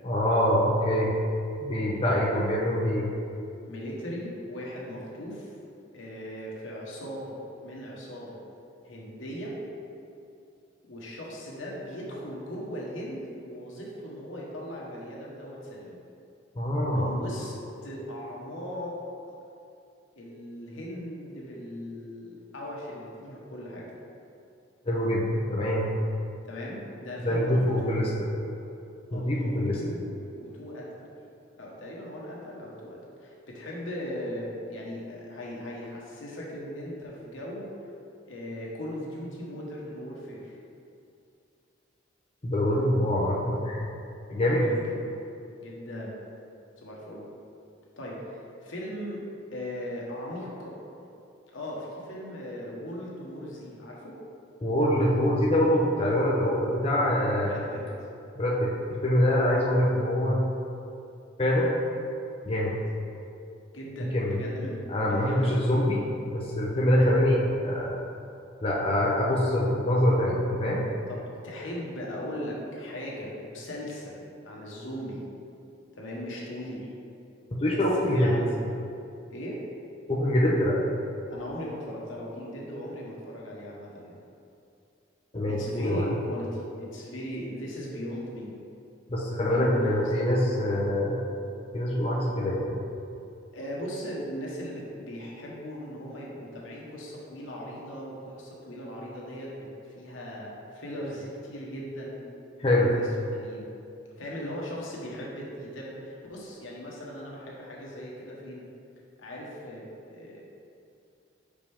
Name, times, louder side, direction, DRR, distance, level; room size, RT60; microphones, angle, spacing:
voice 1, 0.0-1.1 1.6-3.1 16.6-17.2 24.9-25.9 27.2-28.3 29.1-29.8 42.4-43.9 44.3-44.7 54.6-57.5 58.4-58.7 59.0-60.4 61.4-61.8 62.5-62.7 64.0-64.4 64.9-66.0 66.3-68.0 68.6-70.8 77.5-78.4 80.1-80.8 85.3-86.1 89.1-91.2 91.7-92.7 102.6-102.9, left 1 dB, 30° left, -4 dB, 0.6 m, -24 dB
voice 2, 3.7-5.5 5.9-7.4 7.6-8.4 8.8-9.6 10.9-16.0 16.9-17.5 17.8-19.0 20.1-23.9 26.4-27.9 29.1-30.0 30.3-30.9 31.6-37.7 38.2-40.6 44.3-45.0 45.5-46.1 46.8-47.3 48.0-49.2 49.5-50.8 51.5-54.2 57.4-57.8 63.7-65.5 66.9-67.0 69.2-69.3 71.1-75.2 76.0-76.9 77.7-77.8 78.1-78.5 79.3-79.6 81.3-84.2 85.5-88.5 89.5-90.1 93.5-102.2 102.6-102.8 103.3-103.7 104.2-108.6 109.2-110.4, equal, 90° left, -4 dB, 1.2 m, -38 dB
5.4 x 5.1 x 3.5 m, 2.6 s
head